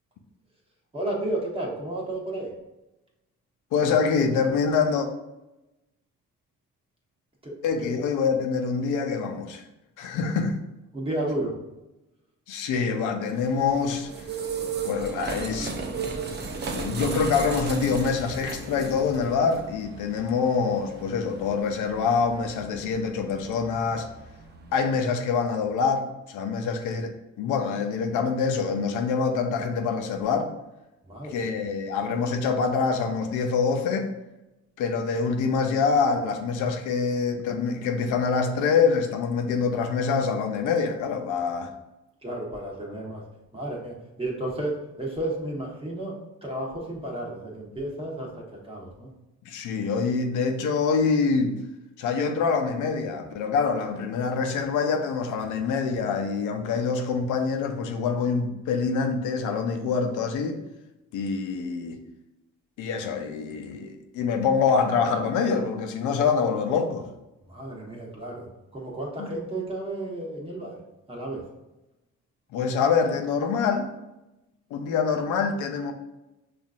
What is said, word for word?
Hola, tío, ¿qué tal? ¿Cómo va todo por ahí? Pues aquí, terminando ¿Qué- X, hoy voy a tener un día que vamos. Un día duro. Sí, va, tenemos, pues va, es, yo creo que habremos metido mesas extra y todo en el bar y tenemos, pues eso, todo reservado, mesas de siete, ocho personas, hay mesas que van a doblar, o sea, mesas que, bueno, eh, directamente eso, nos han llamado tanta gente para reservar Madre mía. que habremos echado para atrás a unos diez o doce, pero de últimas ya las mesas que, termi- que empiezan a las tres estamos metiendo otras mesas a la una y media, claro, para... Claro, para tener más. Madre mía. Y entonces, eso es, me imagino, trabajo sin parar, desde que empiezas hasta que acabas, ¿no? Sí, hoy, de hecho, hoy, o sea, yo entro a la una y media, pero claro, la primera reserva ya tenemos a la una y media y aunque hay dos compañeros, pues igual voy un pelín antes, a la una y cuarto así, y, y eso, y, y me pongo a trabajar con ellos, porque si no se van a volver locos. Madre mía, claro. ¿Cómo cuánta gente cabe en el bar a la vez? Pues a ver, de normal, un día normal tenemos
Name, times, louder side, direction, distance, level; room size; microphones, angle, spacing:
voice 1, 0.9-2.5 7.4-7.9 10.9-11.5 31.1-31.6 42.2-43.2 43.5-49.1 67.5-70.8 71.1-71.4, right 1 dB, 20° right, 1.1 m, -32 dB
voice 2, 3.7-5.1 7.6-9.6 10.0-10.6 12.5-14.1 14.8-15.8 16.7-24.1 24.7-30.5 31.3-34.1 34.8-41.7 49.5-51.6 52.0-60.6 61.1-62.0 62.8-67.0 69.2-69.3 72.5-73.9 74.7-75.9, left 5 dB, 85° left, 0.6 m, -25 dB
sound 1, 13.3-24.8, right 4 dB, 35° right, 0.5 m, -36 dB
5.4 x 2.5 x 2.4 m
cardioid pair, 90°, 30 cm